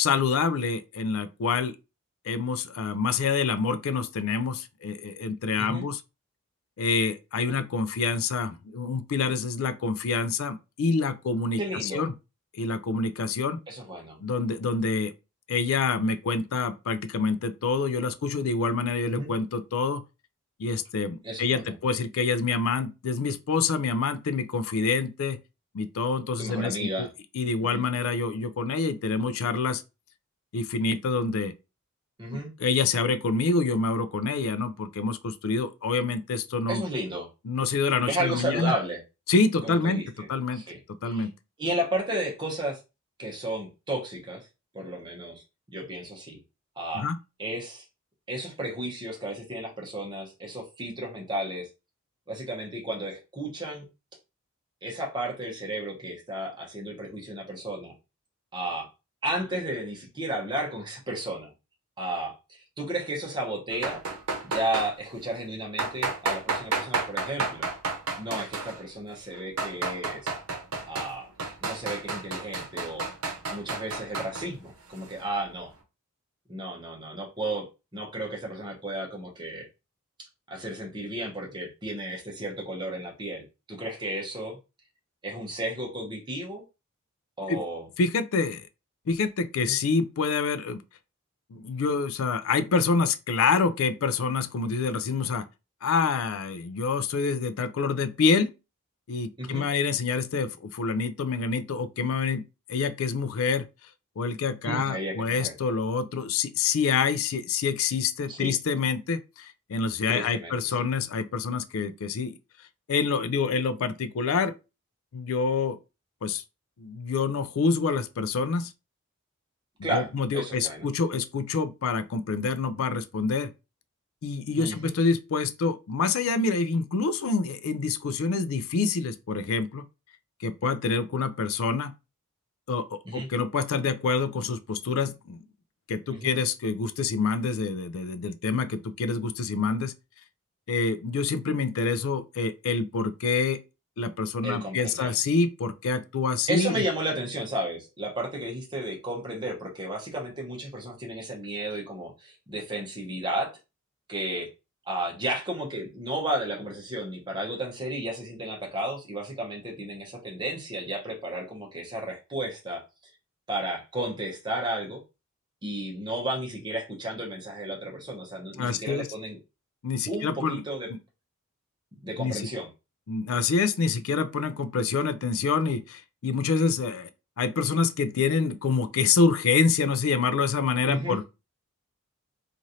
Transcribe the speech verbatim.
saludable en la cual hemos, ah, más allá del amor que nos tenemos, eh eh, entre Ujú. ambos, eh, hay una confianza, un pilar es es la confianza y la Qué lindo. comunicación, y la comunicación Eso es bueno. donde donde ella me cuenta prácticamente todo, yo la escucho, de igual manera yo le Ujú. cuento todo, y, este, Eso es ella te bueno. puedo decir que ella es mi aman es mi esposa, mi amante, mi confidente, mi todo, Tu entonces, en mejor ese sentido amiga. y y de igual Ujú. manera yo yo con ella, y tenemos charlas infinitas donde Ujú. ella se abre conmigo, y yo me abro con ella, ¿no? Porque hemos construido obviamente esto no Eso es lindo. no se dio de la Es noche a la algo mañana. saludable, Sí, como tú totalmente, dijiste, totalmente, sí. totalmente. Y en la parte de cosas que son tóxicas, por lo menos yo pienso así, ah, Ajá. es esos prejuicios que a veces tienen las personas, esos filtros mentales, básicamente, y cuando escuchan esa parte del cerebro que está haciendo el prejuicio de una persona, ah, antes de ni siquiera hablar con esa persona, ah, ¿tú crees que eso sabotea ya escuchar genuinamente a la próxima persona? Por ejemplo, no, es que esta persona se ve que es, ah, no se ve que es inteligente, o muchas veces el racismo, como que, ah, no, no, no, no, no puedo, no creo que esta persona pueda como que hacer sentir bien porque tiene este cierto color en la piel. ¿Tú crees que eso es un sesgo cognitivo Fi o? fíjate fíjate que Ujú. sí puede haber, eh, yo, o sea, hay personas, claro que hay personas, como dices, del racismo, o sea, ah, yo estoy de de tal color de piel, y ¿qué me va Ujú. a ir a enseñar este fu fulanito, menganito? O qué me va a venir ella que es mujer, o él que Mm, acá, ella que o es mujer. esto, lo otro. Sí sí hay, sí sí existe, Sí, tristemente, en la sociedad hay tristemente, sí. personas hay personas que que sí. En lo digo, en lo particular, yo, pues, yo no juzgo a las personas. Yo, Claro, como te digo, eso es bueno. escucho escucho para comprender, no para responder. Y y yo siempre Ujú. estoy dispuesto, más allá, mira, incluso en en discusiones difíciles, por ejemplo, que pueda tener con una persona, o o o Ujú. que no pueda estar de acuerdo con sus posturas, mm, que tú Ujú. quieres que gustes y mandes de de de del tema que tú quieres, gustes y mandes. Eh, yo siempre me intereso, eh, el por qué la El persona piensa comprender. así, por qué actúa Eso me así. llamó la atención, ¿sabes? La parte que dijiste de comprender, porque básicamente muchas personas tienen ese miedo y como defensividad que ah, ya es como que no va de la conversación ni para algo tan serio y ya se sienten atacados y básicamente tienen esa tendencia ya a preparar como que esa respuesta para contestar algo y no van ni siquiera escuchando el mensaje de la otra persona, o sea, no- ni Así siquiera le es, ponen ni un siquiera pon poquito de, de Ni si comprensión. mm, así es, ni siquiera ponen compresión, atención, y y muchas veces, eh, hay personas que tienen como que esa urgencia, no sé si llamarlo de esa manera, Ujú. por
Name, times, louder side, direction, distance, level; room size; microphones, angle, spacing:
voice 1, 0.0-1.8 2.3-6.0 6.8-12.1 12.5-13.6 14.2-15.1 15.5-20.0 20.6-25.4 25.7-27.1 27.3-29.8 30.5-31.5 32.6-36.8 37.4-38.7 39.3-40.0 40.3-40.6 41.0-41.3 46.9-47.2 87.5-87.6 88.0-88.7 89.1-90.8 91.5-95.5 95.8-98.5 99.1-103.7 104.2-112.4 112.9-114.5 115.1-115.8 116.2-116.4 116.8-118.7 119.8-123.5 124.2-129.8 130.4-131.9 132.7-135.4 135.9-139.9 140.7-143.6 144.0-146.9 168.6-169.1 169.8-170.6 172.2-172.5 173.1-177.1 177.4-181.2, left 4 dB, 70° left, 0.4 m, -27 dB
voice 2, 11.6-12.1 13.7-14.2 19.0-19.3 21.2-21.7 26.4-27.1 27.7-27.8 32.2-32.5 36.7-37.3 38.1-39.0 39.6-40.3 40.5-40.8 41.0-41.3 41.6-42.8 43.2-44.5 44.7-45.4 45.7-46.4 46.8-47.1 47.4-47.8 48.3-51.7 52.3-53.8 54.8-57.9 58.5-58.9 59.2-61.5 62.0-64.0 64.4-67.7 68.2-70.3 70.9-71.3 71.6-73.1 73.5-75.7 76.5-79.7 80.5-84.6 85.2-86.6 87.4-87.9 89.6-89.8 99.4-99.6 104.6-105.5 108.3-108.5 110.1-110.6 119.8-120.1 120.3-120.9 124.6-124.9 133.0-133.3 136.1-136.3 144.4-145.1 146.5-153.5 154.1-154.5 154.9-162.8 163.5-165.0 165.6-169.4 170.1-170.9 172.0-172.7 180.9-181.2, right 1 dB, 20° right, 0.9 m, -33 dB
sound 1, 63.7-64.9 65.8-68.8 69.3-71.1 71.4-74.5, right 3 dB, 90° right, 0.8 m, -31 dB
3.1 x 2.5 x 2.7 m
head